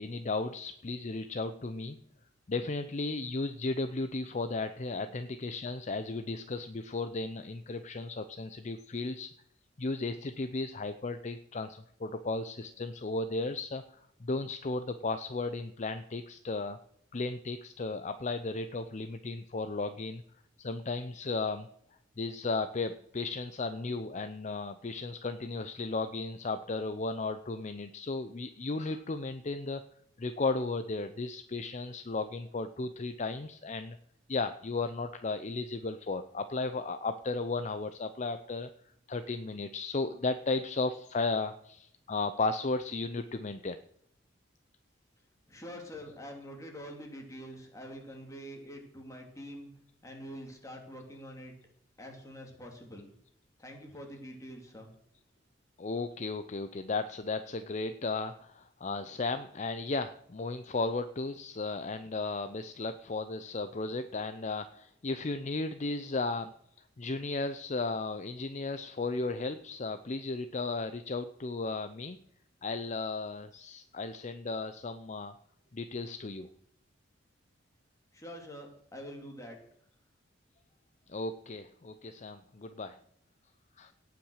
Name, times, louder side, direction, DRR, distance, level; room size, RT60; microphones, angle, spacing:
voice 1, 0.0-2.0 2.5-9.3 9.8-13.8 14.2-16.8 17.1-20.2 20.6-21.7 22.2-29.8 30.2-34.0 34.3-38.7 39.1-43.8 55.8-66.5 67.0-72.2 72.6-75.3 75.7-76.5 81.1-83.0 83.8-83.9, left 3 dB, 40° left, 10 dB, 0.6 m, -35 dB
voice 2, 45.5-49.7 50.0-51.5 52.0-53.1 53.6-54.9 78.1-79.6, equal, 15° left, 1 dB, 2.8 m, -45 dB
17.5 x 6.0 x 6.5 m, 0.70 s
head